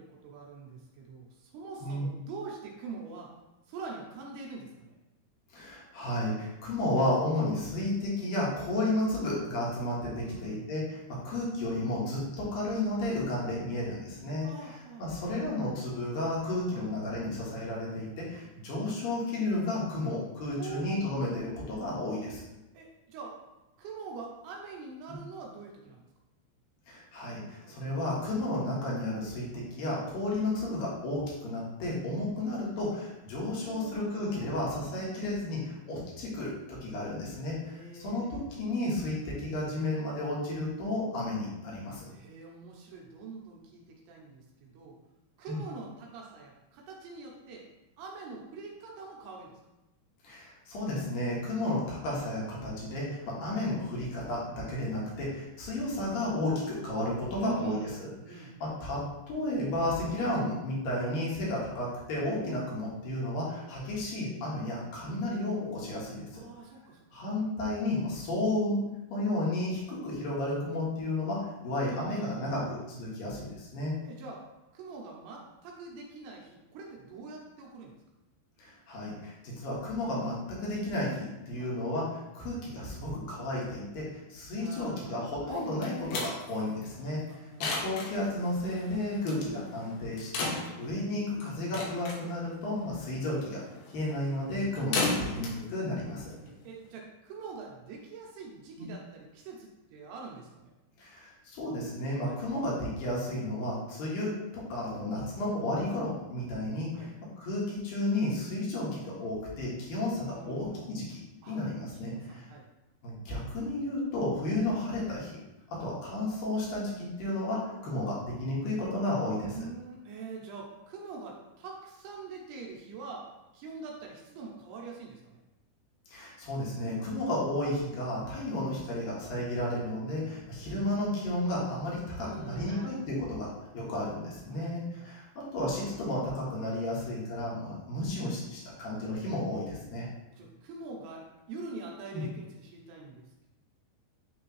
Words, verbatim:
ことがあるんですけど、そもそもどうして雲は空に浮かんでいるんですかね。はい。雲は主に水滴や氷の粒が集まってできていて、まあ、空気よりもずっと軽いので浮かんで見えるんですね。まあ、あ、それらの粒が空気の流れに支えられていて、上昇気流が雲を空中に留めていることが多いです。え、じゃあ雲が雨になるのはどういう時なんですか。はい。それは雲の中にある水滴や氷の粒が大きくなって重くなると、上昇する空気では支えきれずに落ちてくる時があるんですね。そのへ時に水滴が地面まで落ちると雨になります。え、へえ、面白い。どんどん聞いていきたいんですけど、雲うん。の高さや形によって雨の降り方も変わるんですか。そうですね。雲の高さや形で、まあ、雨の降り方だけでなくて、強さが大きく変わることが多いです。うん。まあ、例えば、積乱雲みたいに背が高くて大きな雲っていうのは、激しい雨や雷を起こしやすいです。ああ、そっかそっか。反対に、まあ層雲のように低く広がる雲っていうのは、弱い雨が長く続きやすいですね。え、じゃあ雲が全くできない日、これってどうやって起こるんですか。はい。実は雲が全くできない日っていうのは、空気がすごく乾いていて、水蒸気がほとんどないことが多いんですね。まあ、高気圧のせいで空気が安定して、上に行く風が弱くなると、まあ、水蒸気が冷えないので、雲ができにくくなります。え、じゃあ雲ができやすい時期だったり季節ってあるんですかね。そうですね。まあ、雲ができやすいのは、梅雨とかあと夏の終わり頃みたいに、はい。まあ空気中に水蒸気が多くて気温差が大きい時期になりあ、ますね。気温差、はい。まあ逆に言うと、冬の晴れた日、あとは乾燥した時期っていうのは、雲ができにくいことが多いです。えー、じゃあ雲がたくさん出ている日は気温だったり湿度も変わりやすいんですかね。そうですね。雲が多い日が太陽の光が遮られるので、昼間の気温があまり高くなりにくいっていうことがよくあるんですね。あとは湿度も高くなりやすいから、まあ、ムシムシした感じの日も多いですね。ちょ、雲が夜に与える影響について知りたいんです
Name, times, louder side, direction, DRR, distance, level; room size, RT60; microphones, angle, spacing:
voice 1, 0.0-3.3 3.7-5.0 7.6-7.7 10.2-10.7 11.0-11.4 14.4-15.4 16.7-16.9 20.6-21.0 21.3-21.6 22.7-23.4 23.8-26.0 27.6-27.8 33.6-35.1 37.6-38.5 42.1-45.0 45.4-47.7 48.0-49.6 53.2-53.3 57.2-58.8 60.0-60.1 63.6-63.7 66.3-67.3 71.7-72.9 74.0-78.0 81.5-81.7 84.6-85.7 86.9-87.6 91.0-91.8 95.1-100.7 102.2-102.4 106.9-107.1 110.3-111.1 111.4-111.6 112.0-112.7 119.3-125.4 127.0-127.1 132.2-133.1 133.5-134.2 134.5-135.1 140.3-143.5, right 4 dB, 80° right, -1 dB, 2.8 m, -44 dB
voice 2, 5.5-11.0 11.2-14.5 15.0-22.4 25.1-25.2 26.9-42.0 45.5-45.6 50.2-66.4 67.1-68.8 69.1-73.9 78.6-87.2 87.6-90.5 90.8-93.6 93.9-96.3 98.8-98.9 101.0-107.1 107.4-111.2 111.5-112.1 113.0-115.4 115.8-119.5 126.1-140.1 142.1-142.2, left 1 dB, 65° left, -5 dB, 3.0 m, -32 dB
sound 1, 85.5-97.0, left 3 dB, 80° left, 3.1 m, -37 dB
9.2 x 3.3 x 3.1 m, 1.0 s
omnidirectional pair, 4.8 m